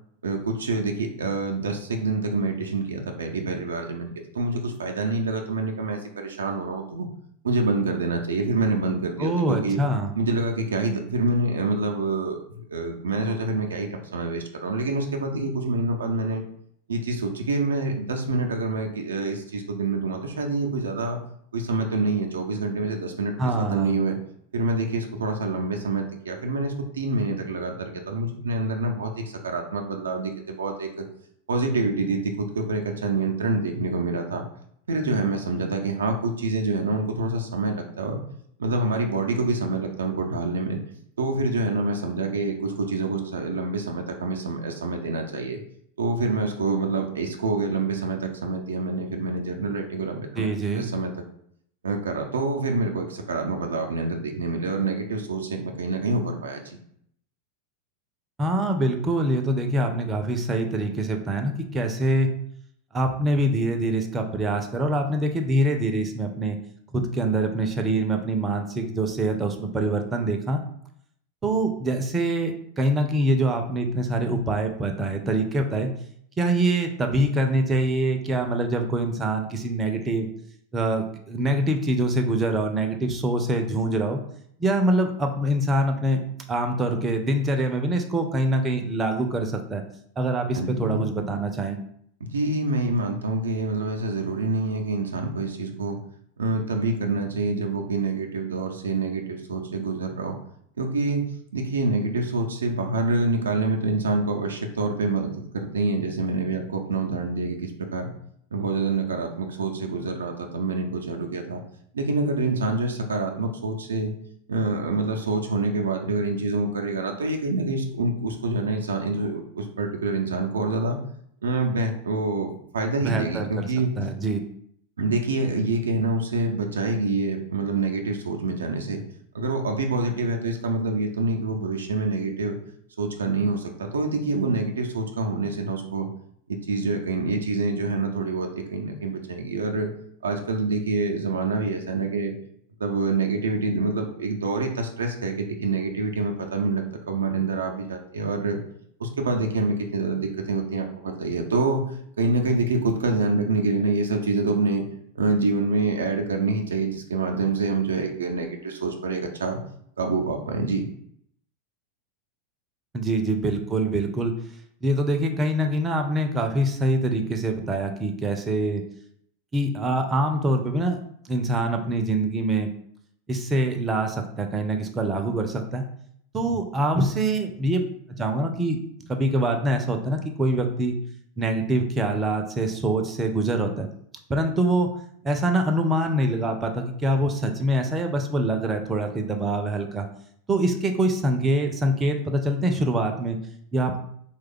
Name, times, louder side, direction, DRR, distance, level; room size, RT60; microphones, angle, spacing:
voice 1, 0.2-7.1 7.4-9.8 10.2-16.4 16.9-21.2 21.5-24.2 24.5-31.1 31.5-34.5 34.9-38.2 38.6-40.8 41.2-45.6 46.0-50.5 50.7-51.1 51.8-56.8 90.5-91.0 92.3-96.0 96.4-100.4 100.8-101.2 101.5-108.1 108.5-111.6 111.9-114.1 114.5-121.0 121.4-123.9 125.0-129.0 129.3-132.6 133.0-136.1 136.5-139.9 140.2-142.3 142.8-148.6 149.0-154.9 155.2-159.6 160.0-160.9, right 3 dB, 85° right, 4 dB, 0.4 m, -26 dB
voice 2, 9.2-10.1 23.4-24.0 50.4-50.9 58.4-62.3 62.9-66.6 66.9-70.6 71.4-75.9 76.4-80.3 80.7-84.2 84.6-86.2 86.5-89.8 90.2-91.8 123.0-123.7 124.0-124.4 162.9-164.3 164.8-168.8 169.5-171.0 171.2-172.7 173.3-175.8 176.3-177.8 178.1-178.8 179.1-181.0 181.4-183.9 184.3-184.9 185.2-190.1 190.5-193.4 193.7-194.0, right 1 dB, 20° right, 4 dB, 0.5 m, -24 dB
3.1 x 2.3 x 3.5 m, 0.67 s
hypercardioid pair, 95°, 0 cm